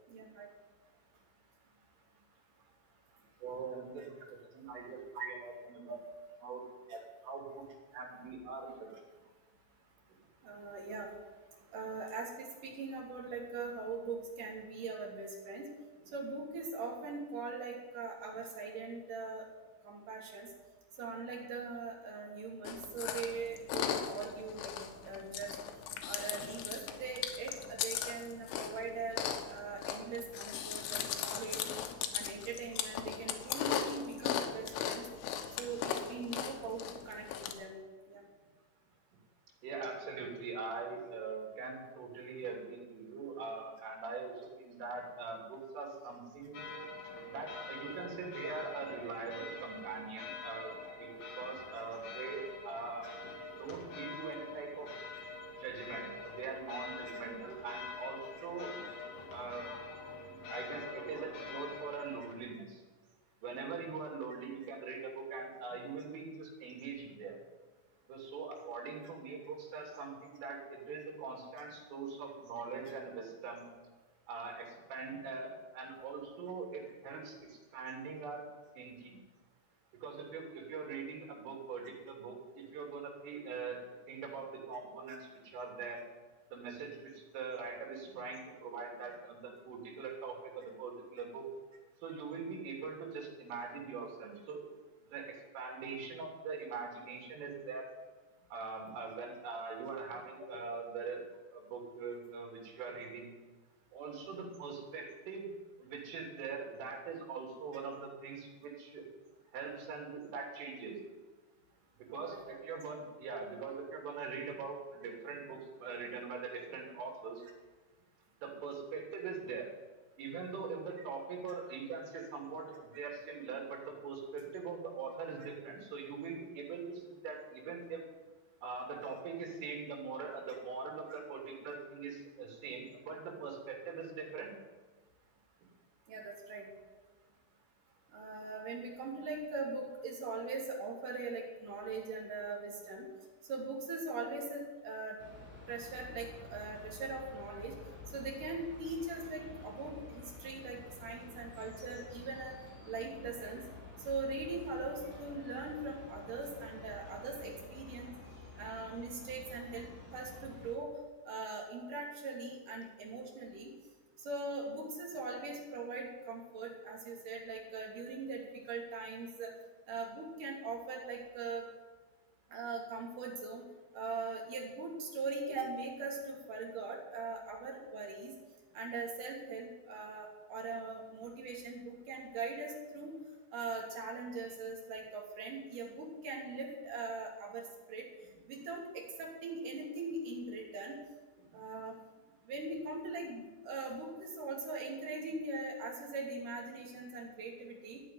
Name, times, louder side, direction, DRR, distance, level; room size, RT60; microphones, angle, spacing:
voice 1, 0.1-0.5 5.1-5.3 5.9-6.0 6.9-7.0 10.4-11.1 11.7-15.7 16.1-19.4 19.8-20.5 21.0-25.6 26.1-29.2 29.5-31.6 32.1-35.1 35.6-37.8 38.1-38.2 57.1-57.2 58.4-58.5 85.1-85.2 107.7-107.8 112.1-112.6 125.4-125.5 131.1-131.2 136.1-136.7 138.1-143.1 143.4-145.2 145.7-147.7 148.1-152.5 152.8-153.6 154.1-158.2 158.6-160.9 161.3-163.7 164.2-169.5 169.9-171.6 172.5-173.7 173.9-178.4 178.7-183.1 183.5-188.1 188.5-191.0 191.5-192.0 192.4-198.0, right 3 dB, 45° right, -1 dB, 3.9 m, -41 dB
voice 2, 3.4-4.0 4.5-5.0 5.3-5.9 6.4-6.6 6.9-7.7 7.9-8.9 39.6-46.7 47.3-50.7 51.0-53.1 53.6-54.9 55.6-58.7 59.3-59.7 60.3-62.8 63.4-67.4 68.1-73.7 74.3-78.4 78.8-79.2 80.0-86.0 86.5-91.5 92.0-94.6 95.0-97.9 98.5-101.2 101.5-103.3 103.9-105.5 105.8-109.1 109.5-111.0 112.1-117.4 118.4-119.7 120.2-128.0 128.6-134.5 191.4-191.5, right 5 dB, 80° right, 0 dB, 5.5 m, -42 dB
Chewing mastication, 22.6-37.5, left 8 dB, 80° left, 3.6 m, -38 dB
sound 1, 46.5-62.3, left 2 dB, 55° left, 3.3 m, -46 dB
sound 2, 145.2-160.7, left 2 dB, 15° left, 6.3 m, -51 dB
13.0 x 9.2 x 9.4 m, 1.3 s
omnidirectional pair, 5.7 m